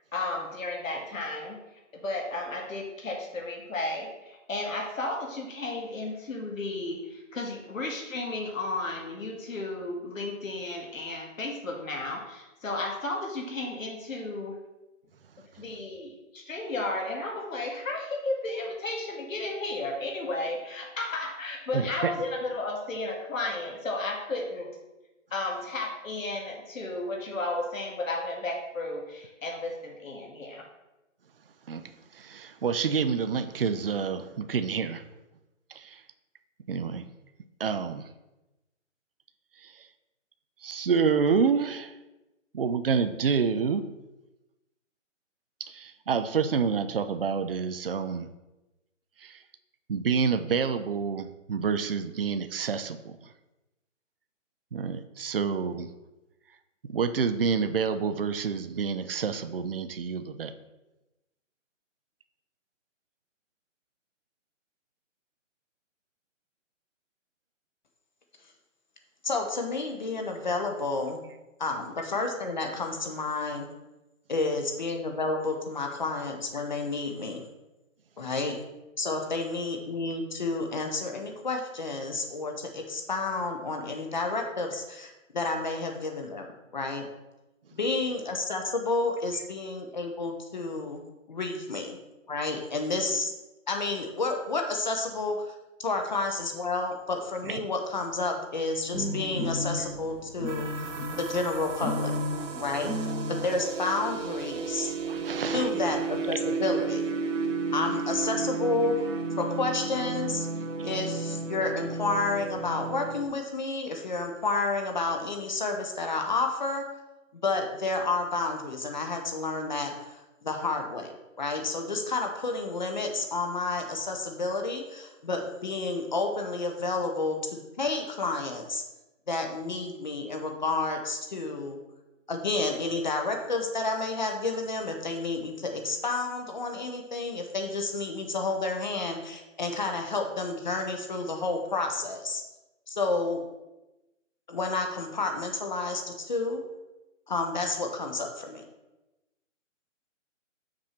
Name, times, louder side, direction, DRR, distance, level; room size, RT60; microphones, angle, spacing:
voice 1, 0.1-1.6 1.9-14.6 15.5-24.7 25.3-30.6, left 2 dB, 80° left, 1 dB, 2.2 m, -33 dB
voice 2, 21.7-22.1 31.7-35.0 35.7-36.0 36.7-37.0 37.6-38.1 39.6-39.9 40.6-41.9 42.5-43.9 45.6-48.3 49.2-49.4 49.9-53.3 54.7-55.9 56.9-60.5 97.4-97.6 105.1-105.7 110.8-110.9, right 6 dB, 45° right, 10 dB, 0.5 m, -28 dB
voice 3, 69.2-71.2 71.6-73.7 74.3-77.4 78.2-78.6 79.0-86.5 86.7-87.1 87.7-91.0 91.3-92.0 92.3-93.3 93.7-95.5 95.8-100.9 101.2-102.1 102.6-104.9 105.5-107.0 107.7-109.1 109.4-110.5 110.8-116.8 117.3-121.1 121.4-128.8 129.3-131.8 132.3-142.4 142.9-143.4 144.5-146.6 147.3-148.6, left 3 dB, 35° left, 4 dB, 0.8 m, -30 dB
sound 1, 98.9-103.5 104.3-104.4 104.7-104.8 105.0-105.1 105.3-106.0, left 1 dB, 20° right, 1.2 m, -34 dB
sound 2, 100.5-113.3, right 4 dB, 70° right, 1.1 m, -33 dB
6.0 x 4.3 x 6.4 m, 1.0 s
hypercardioid pair, 170°, 39 cm